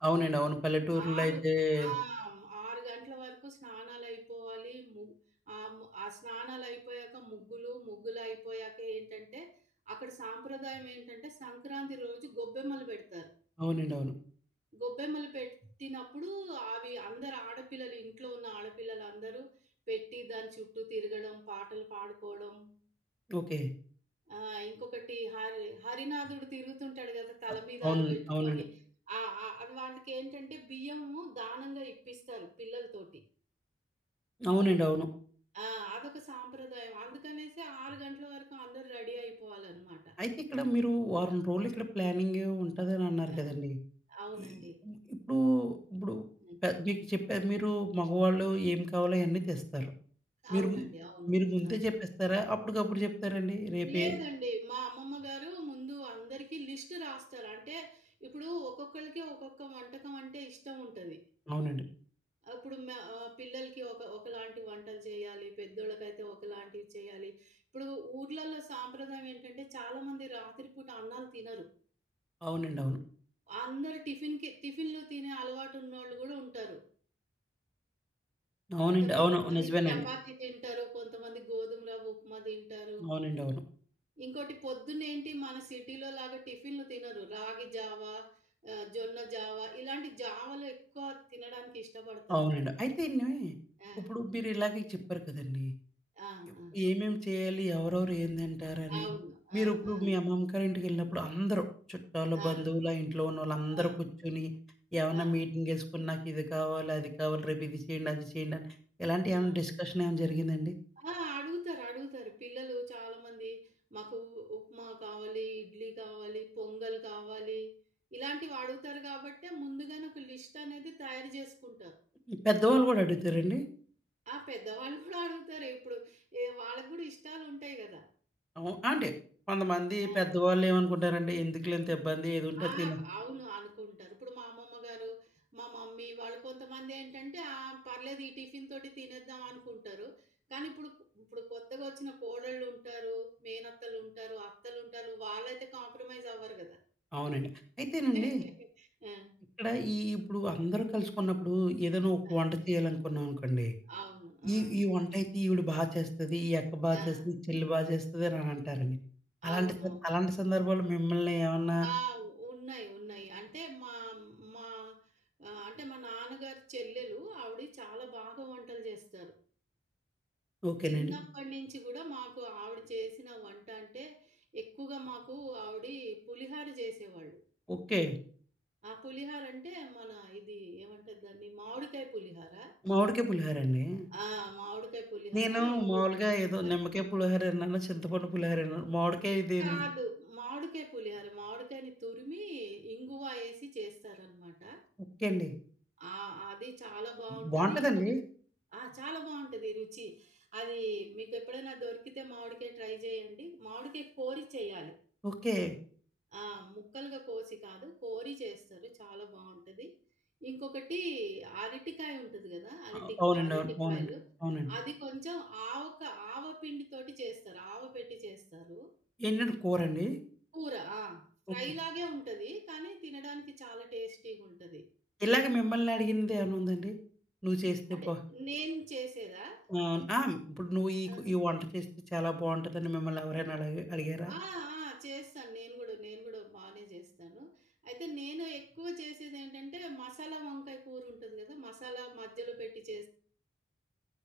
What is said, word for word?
అవునండి. అవును. పల్లెటూరులో ఆరు అయితే ఆ! ఆరు గంటల వరకు స్నానాలయిపోవాలి. ము ఆహ్, ము ఆ స్నానాలయిపోయాక ముగ్గులు, ముగ్గులయిపోయాక ఏంటంటే, అక్కడ సాంప్రదాయం ఏంటంటే, సంక్రాంతి రోజు గొబ్బెమ్మలు బెడతారు. అవునండి. అవును. గొబ్బెమ్మలు పెట్టినప్పుడు అవి అందరు ఆడపిల్లలు ఇంట్లో ఉన్న ఆడపిల్లలందరూ పెట్టి దాని చుట్టూ తిరగడం, పాటలు పాడుకోవడం. ఓకే. ఆ! ఇంకొకటి హరి హరినాథుడు తిరుగుతుంటాడు గదా! అ తల మీద అది అవును. పెట్టుకొని. అవునండి. ఆ! ఆ! అవి వాళ్ళకేంటంటే బియ్యము దానంగా ఇప్పిస్తారు పిల్లలతోటి. అవునండి. అవును. ఆ! అదొక సాంప్రదాయం. అందుకనేసి ఆరు గంటల వరకు అందరూ రెడీ అయిపోవాలనమాట. అయితే ఇక్కడ మీరు వారం రోజులు ఇక్కడ ప్లానింగ్ ఉంటదని అన్నారు కదండీ! ఈ అవునండి. ఇప్పుడు, ఇప్పుడు హ్మ్. పె మీకు చెప్పారు మీరు మగవాళ్ళు ఏం కావాలో అయన్నీ తెస్తారు. మీరు అవునండి. అవును. మీరు ముందే అవును. చెప్పేస్తారా? అప్పటికప్పుడు చెప్తారండి? రేపే లేదండి. మా అమ్మమ్మ గారు ముందు అందరికి లిస్ట్ రాస్తారు. అంటే ఇప్పుడు ఒక్కొక్కళ్ళకి ఒక్కొక్క వంటకం అంటే ఇష్టం ఉంటది. అవునండి. అప్పుడు మ ఆహ్, పిల్లలకి ఒక ఒకలాంటి వంటలు చేయాలి. పెద్దోళ్ళకైతే ఒకలాంటివి చేయాలి. ఇప్పుడు ఊర్లలో సాంప్రదాయం ఏంటంటే చాలామంది రాత్రి పూట అన్నాలు తినరు. అవునండి. అవును. అందరూ టిఫిన్‌కి టిఫిన్‌లు తినే అలవాటు ఉన్నోళ్ళు గూడా ఉంటారు. అంటే అవునండి. అవును. కొంతమంది నిజమేనండి. చపాతీ తింటారు. కొంతమంది గోధుమ రవ్వ ఉప్మా తింటారు. అవునండి. అవును. ఇంకోటి పొద్దున్నేంటి మన సిటీలో లాగా టిఫిన్‌లు తినరు. రాగి జావ, ఆహ్, జొన్న జావ ఇలాంటి జావలు ఎక్కువ తినడానికి ఇష్టపడతారు. అవునండి. అయితే అండి, ఆ! ఇప్పుడు మీరు ఇలాగే చెప్పారు కదండీ! ఆ! ఆ! ఏమేమి చేయాలి? ఎవరెవరు ఏం తింటారని. అవును. ఆ! మీరిప్పుడు ఆ! మీ అమ్మమ్మ గారి ఇంటికెళ్ళినప్పుడు అందరూ చుట్టాలు, ఆ! బంధువులు, ఆ ఇంట్లో ఉన్నోళ్ళందరూ ఆ! కూర్చొని ఆ! ఏమన్నా మీటింగేసుకొని నాకిది కావాలి, అది కావాలి, రేపు ఇది చేయండి, అది చేయండి అని ఇలాంటి ఏమన్నా ఆ! డిస్కషన్ ఏమైనా జరిగిందండి? ఆ! అడుగుతారు. అడుగుతారు. పిల్లలు చాలామంది మాకు ఉప్మా కావాలి, ఇడ్లీ కావాలి, పొంగల్ కావాలి. ఇలాంటివి అడుగుతారు గాబట్టే ముందుగానే ఒక లిస్ట్ అనేది తయారు జేసుకుంటారు. పెద్దవాళ్ళు గూడా అడుగుతారండి? ఆ! పెద్దవాళ్ళు గూడా అడుగుతారు. ఇప్పుడు ఏ వాళ్ళకి గూడా ఇష్టాలుంటాయి గదా! అవు అంటే కొంతమంది ఆ! పెద్దవాళ్ళు ఏమనుకుంటారంటే ఎందుకులే ఇంత ఇబ్బంది ఏదుంటే ఆ! అది తిను అవును. అనుకుంటారు. ఇప్పుడు మా అమ్మమ్మ గారు, మా మమ్మీ వాళ్ళు కొంతమందేంటంటే ఆ! పర్లేదు ఈ టిఫిన్ తోటి తినేద్దాం అనుకుంటారు. కానీ ఇప్పుడు ఇప్పుడు కొత్తగా వచ్చిన కోడళ్ళుంటారు, మేనత్తలుంటారు, అత్తలుంటారు. వాళ్ళైతే కాంప్రమైజ్ అవ్వరు గదా! అవునండి. అయితేనండి ఆ! ఇక్కడ ఈ ఇప్పుడు అందరూ కలుసుకున్నప్పుడు ఏదైనా ఒక ఆ! వంట చేయాలనుకున్నాం అనుకోండి. అవును. ఈ ఆ! ఈ వంటయితే ఈవిడ బా చేస్తది. ఈ అక్క బా ఆ! చేస్తది. ఈ చెల్లి బా చేస్తది అని అంటారండి. అలాంటి సం అవును. అలాంటి సందర్భాల్లో మిమ్మల్ని ఏమన్నా ఆ! ఉన్నాయి. ఉన్నాయి. అంటే మా మా ఆహ్, అంటే మా నాన్నగారి చెల్లెలు ఆవిడ చాలా బాగా వంటలు జేస్తారు. ఓకేనండి. చిన్నప్పటి నుంచి గూడా మాకు ఆవిడ చేసిన వంట అంటే ఎక్కువగా మాకు ఆవిడి పులిహార జేసేవాళ్ళు. ఓకే. ఆ పులిహార అంటే మన ఇది ఏమంటారు దాన్ని మామిడికాయ పులిహార. మామిడికాయ పులిహోరండి? ఆ! మామిడికాయ పులిహార నేను ఈవిడ మామూలుగా ఏదో చేస్తారు. నిమ్మకాయ పులిహోర ఇన్నాను, చింతపండు పులిహోర ఇన్నాను. మామిడికాయ ఇదేంది? కాదు. మామిడికాయ పులిహార. మామిడికాయని తురిమి ఇంగువ ఏసి చేస్తారనమాట. ఓకే అండి. ఆ! అది చాలా బావుంటది. బావుంటదండి? ఇంకొకటి ఆ! చాలా బావుంటది రుచి. అది మీకెప్పుడైనా దొరికితే మామిడికాయ ట్రై జేయండి. మామిడికాయ కోరి చేయాలి. ఓకే. ఆ! ముక్కలుగా కోసి కాదు, కోరి చేస్తారు. చాలా బావుంటది. ఇంకొకటి అరటికాయ ఉంటది గదా! అ అరటి అవునండి. అవును. అవునండి. అరటికాయలు. అవునండి. అది కొంచెం ఆవక ఆవ పిండితోటి చేస్తారు. ఆవ పెట్టి చేస్తారు. ఏంటండి కూరండి? కూర. ఆ! Fry okay. లాగే ఉంటది. కానీ తినడానికి చాలా టేస్టీగుంటది. ఇలాగ మిమ్మల్ని అడిగింది ఏమన్నా ఉందండి? నువ్వు చేస్తే అంటే బా నేను చేసేదా? అవును. ఆ! ఇప్పుడు నువ్వు ఈ ఆ! కు ఈ వంట చేస్తే చాలా బావుంటదని మిమ్మల్ని ఎవరైనా అడిగా అడిగారా? ఆ! ఆ! చేస్తాను. నేను గూడా, నేను గూడా బానే జేస్తాను. అయితే నేను ఎక్కువ చేసేదేంటంటే, మసాలా వంకాయ కూరుంటది గదా! మసాలా మధ్యలో పెట్టి చేస్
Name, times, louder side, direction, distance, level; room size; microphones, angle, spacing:
voice 1, 0.0-1.9 13.6-14.1 23.3-23.7 27.8-28.6 34.4-35.1 40.2-43.8 44.4-46.2 46.6-49.9 50.5-50.9 51.3-54.1 61.5-61.8 72.4-73.0 78.7-80.0 83.0-83.6 92.3-93.5 94.0-95.7 96.7-99.1 99.5-101.6 101.9-104.5 104.9-108.6 109.0-110.7 122.3-123.6 128.5-129.1 129.5-133.0 147.1-147.5 147.8-148.4 149.6-153.7 154.4-159.0 159.4-159.7 160.0-161.9 170.6-171.1 177.7-178.2 182.8-184.1 185.3-189.8 195.2-195.5 197.3-198.2 205.2-205.7 212.9-214.1 214.4-214.7 219.2-220.2 225.2-226.9 227.4-228.2 229.7-231.8 232.1-234.3, equal, ahead, 1.6 m, -31 dB
voice 2, 0.9-5.2 5.5-9.5 9.9-13.3 14.7-19.5 19.9-22.7 24.3-28.7 29.1-33.2 35.5-40.2 43.3-43.5 44.1-44.8 46.4-46.6 50.4-51.3 51.6-51.8 53.8-61.2 62.4-71.7 73.5-76.8 78.9-83.1 84.2-92.5 93.8-94.1 96.2-96.8 98.9-100.2 102.3-102.7 103.7-104.0 105.1-105.4 109.4-109.6 111.0-117.8 118.1-122.0 124.3-128.1 130.0-130.3 132.6-146.8 148.1-149.4 152.2-152.4 153.9-154.8 156.9-157.2 159.4-160.0 161.6-165.1 165.4-169.4 170.8-177.4 178.8-182.8 184.1-186.1 186.6-186.7 189.6-194.8 196.0-198.1 198.7-205.0 206.3-209.9 210.4-214.2 214.7-218.9 220.5-224.9 227.9-229.7 231.0-231.3 234.3-243.1, right 2 dB, 40° right, 1.0 m, -42 dB
16.0 x 5.7 x 3.4 m
head